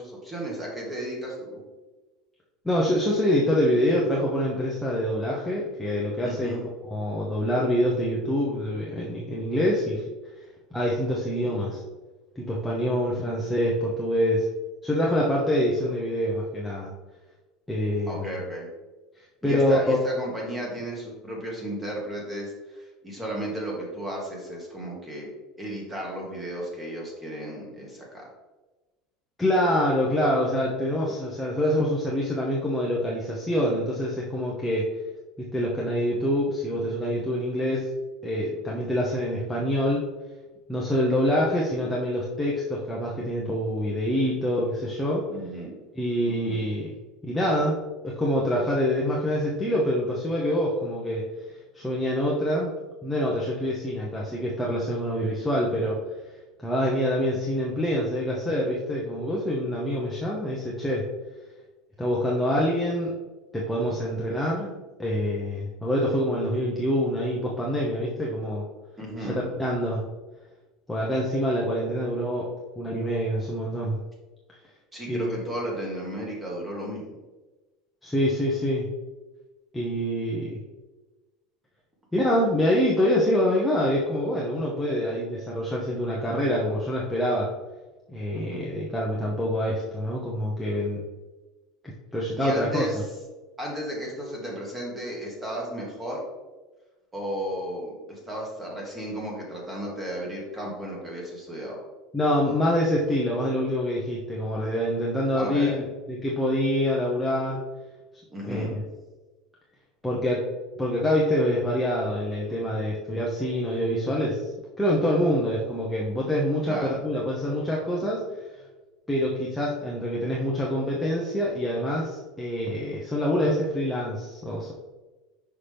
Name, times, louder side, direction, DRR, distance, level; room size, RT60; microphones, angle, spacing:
voice 1, 0.0-1.6 6.2-6.7 11.4-11.7 18.1-18.7 19.4-28.3 45.3-45.7 46.3-46.6 69.0-69.4 74.9-77.2 88.3-88.6 92.3-92.9 93.6-96.2 97.1-101.8 105.4-105.8 108.3-108.8 116.7-117.0, right 1 dB, 10° right, -2 dB, 1.7 m, -34 dB
voice 2, 2.6-6.5 6.9-10.0 10.7-11.8 12.4-14.5 14.8-16.9 17.7-18.3 19.4-20.0 29.4-34.9 35.4-37.9 38.2-40.1 40.7-45.2 45.9-46.9 47.2-51.3 51.7-52.7 53.0-56.0 56.6-61.1 62.0-63.2 63.5-64.7 65.0-68.7 69.2-70.1 70.9-74.0 75.1-75.3 78.0-78.9 79.7-80.6 82.1-87.5 88.1-91.0 91.8-92.9 102.1-107.6 108.4-108.8 110.0-110.5 110.8-114.4 114.8-118.3 119.1-124.7, equal, 5° left, -5 dB, 0.8 m, -26 dB
5.8 x 5.6 x 3.4 m, 1.2 s
cardioid pair, 160°, 0 cm